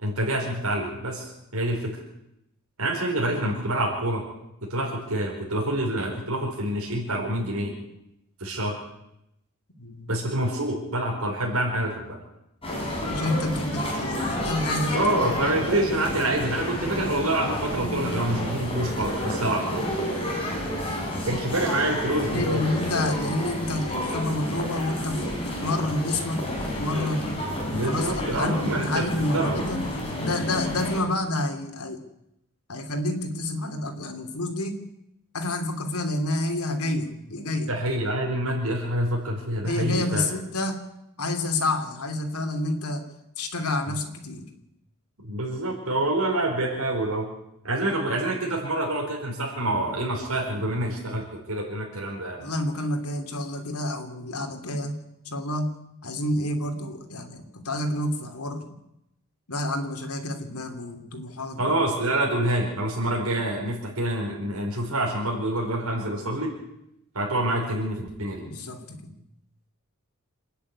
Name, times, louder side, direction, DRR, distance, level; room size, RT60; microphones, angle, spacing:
voice 1, 0.0-2.0 2.8-4.2 4.7-7.7 8.4-8.8 10.1-12.2 14.9-19.8 21.3-22.6 27.7-29.1 29.3-29.6 37.7-40.3 45.2-47.3 47.6-52.4 61.6-66.5 67.1-68.5, right 1 dB, 75° right, -1 dB, 5.1 m, -27 dB
voice 2, 9.8-10.1 13.1-15.0 22.3-27.3 27.8-32.0 32.7-34.8 35.3-37.7 39.6-40.9 41.2-43.0 43.4-44.5 52.4-55.8 56.0-58.8 59.5-61.7 68.4-69.1, left 1 dB, 85° left, 5 dB, 3.0 m, -29 dB
sound 1, 12.6-31.0, left 1 dB, 25° left, 6.3 m, -30 dB
27.0 x 10.0 x 9.8 m, 0.84 s
head